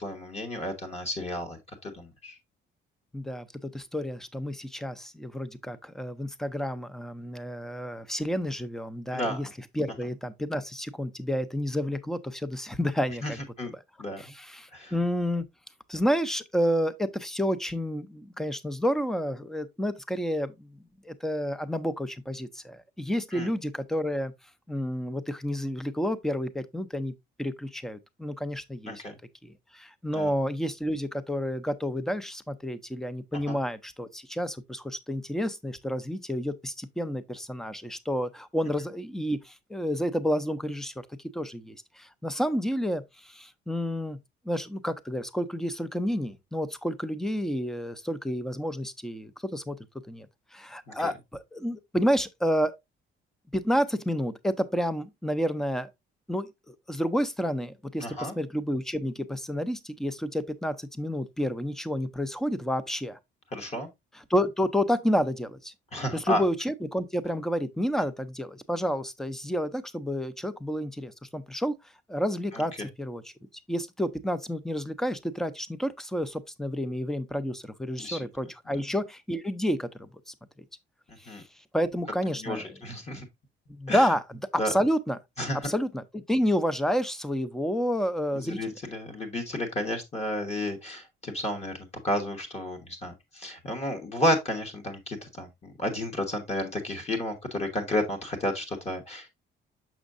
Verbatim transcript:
твоему мнению, это на сериалы? Как ты думаешь? Да, вот эта вот история, что мы сейчас э, вроде как, э, в "Инстаграм", ам, э, вселенной живем, да, и Да. если в Ага. первые там пятнадцать секунд тебя это не завлекло, то все до свидания как будто бы. Да. М, ты знаешь, э, это все очень, конечно, здорово, э, но это скорее, м, это однобокая очень позиция. Есть ли М. люди, которые, м, вот их не завлекло первые пять минут, и они переключают? Ну, конечно, есть Окей. такие. Да. Но есть люди, которые готовы дальше смотреть, или они Ага. понимают, что вот сейчас вот происходит что-то интересное, что развитие идет постепенно персонажа, и что он раз Мгм. и, э, за это была задумка режиссера. Такие тоже есть. На самом деле, м, знаешь, ну, как это говорят: "Сколько людей, столько мнений". Ну, вот сколько людей, э, столько и возможностей. Кто-то смотрит, кто-то нет. А, Окей. п н понимаешь, э пятнадцать минут- это прям, наверное, ну, э, с другой стороны, вот если Ага. посмотреть любые учебники по сценаристике, если у тебя пятнадцать минут первые ничего не происходит вообще, Хорошо. то то то так не надо делать. То есть А, любой учебник, он тебе прям говорит: "Не надо так делать. Пожалуйста, сделай так, чтобы человеку было интересно, чтобы он пришел развлекаться в окей. первую очередь". Если ты его пятнадцать минут не развлекаешь, ты тратишь не только свое собственное время и время продюсеров, и режиссера, и Действительно, прочих, а да. еще и людей, которые будут смотреть. Мгм. Поэтому, Как-то конечно. неуважительно. Да, д Да. абсолютно, абсолютно. Ты ты не уважаешь своего, э, зрителя. Зрители, любители, конечно, и тем самым, наверное, показывают, что, не знаю. э, Ну, бывает, конечно, там какие-то там один процент, наверное, таких фильмов, которые конкретно вот хотят что-то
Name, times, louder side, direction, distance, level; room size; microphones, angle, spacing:
voice 1, 0.0-2.3 9.1-9.5 13.2-13.7 14.0-14.2 14.7-14.9 23.3-23.5 28.9-29.2 30.1-30.3 33.5-33.6 50.9-51.1 58.0-58.3 63.5-63.9 65.9-66.4 72.5-72.6 78.0-78.2 81.3-81.4 82.4-83.2 83.9-84.1 84.6-84.7 85.4-85.7 88.4-91.7 92.0-99.4, left 1 dB, 30° left, 1.2 m, -32 dB
voice 2, 3.1-9.5 9.7-13.4 13.7-13.8 14.2-15.4 15.9-20.8 21.0-24.3 24.7-27.1 27.4-29.0 29.4-40.9 41.3-44.2 44.5-49.8 50.1-50.3 50.5-52.8 53.5-55.9 56.3-63.2 64.1-65.7 66.1-71.8 72.1-72.7 73.0-73.3 73.7-80.3 81.2-81.4 81.7-82.8 83.1-83.2 83.7-85.2 85.6-88.7, equal, ahead, 0.5 m, -30 dB
6.3 x 6.1 x 2.5 m
cardioid pair, 135°, 21 cm